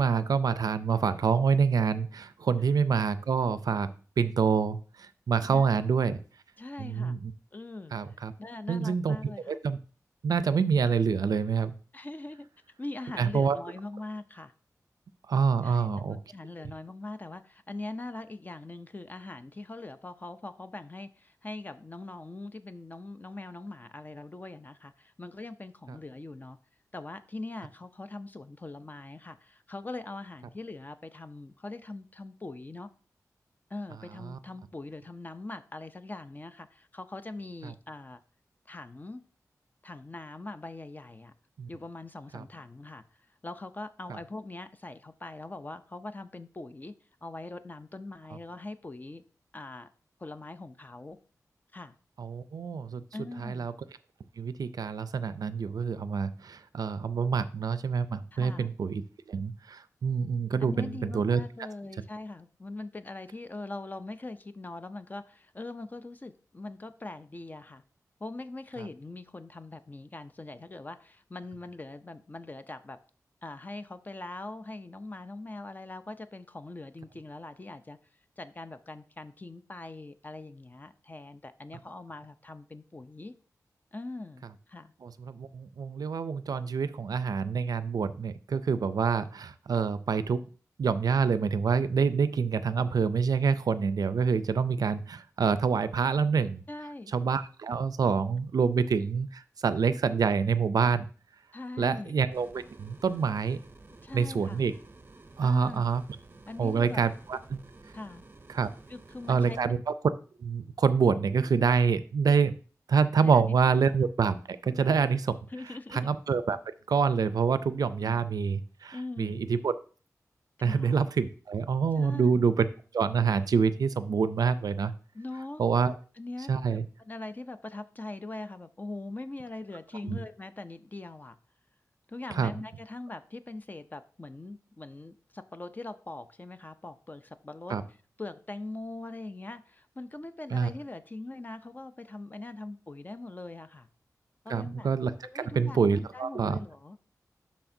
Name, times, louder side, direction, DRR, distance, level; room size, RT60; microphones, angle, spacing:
voice 1, 0.0-3.9 4.2-6.2 6.8-7.3 7.9-8.3 8.7-9.2 9.5-9.8 10.2-11.7 13.2-13.6 15.3-16.2 34.3-34.4 41.6-41.7 42.3-42.4 52.2-53.0 53.4-53.7 54.4-59.0 59.3-61.4 85.0-90.4 90.8-96.6 97.1-101.1 101.8-103.6 104.1-104.7 105.4-106.0 106.6-107.6 108.5-108.7 109.3-109.9 110.4-112.6 112.9-115.3 115.9-116.6 116.9-119.7 120.6-122.6 122.9-124.9 125.6-125.9 126.5-126.8 130.0-130.2 132.4-132.5 137.7-137.8 140.5-140.7 144.5-146.6, right 6 dB, 80° right, 14 dB, 0.4 m, -26 dB
voice 2, 6.6-7.2 7.5-7.9 8.4-9.4 11.9-12.5 12.8-14.5 15.6-26.6 26.9-32.9 33.7-38.2 38.7-39.2 39.8-41.3 41.7-43.0 43.4-46.9 47.2-49.2 49.5-49.9 50.2-51.2 51.7-51.9 53.1-53.7 58.3-58.7 60.6-67.8 68.2-73.0 73.4-78.0 78.4-83.3 83.9-84.9 96.7-97.1 101.5-102.2 104.0-104.6 105.4-105.9 106.5-107.0 107.9-108.2 108.9-109.8 113.2-113.9 114.6-114.7 115.5-116.1 118.0-118.2 118.9-119.4 120.6-121.0 122.0-122.4 125.1-125.6 125.9-126.8 127.1-131.4 132.1-137.8 138.2-143.9 144.4-144.9 145.2-147.0, left 2 dB, 25° left, 11 dB, 0.5 m, -42 dB
sound 1, 102.3-109.6, right 2 dB, 30° right, 0.6 m, -52 dB
11.5 x 4.2 x 2.6 m, 0.40 s
wide cardioid pair, 95°, 6 cm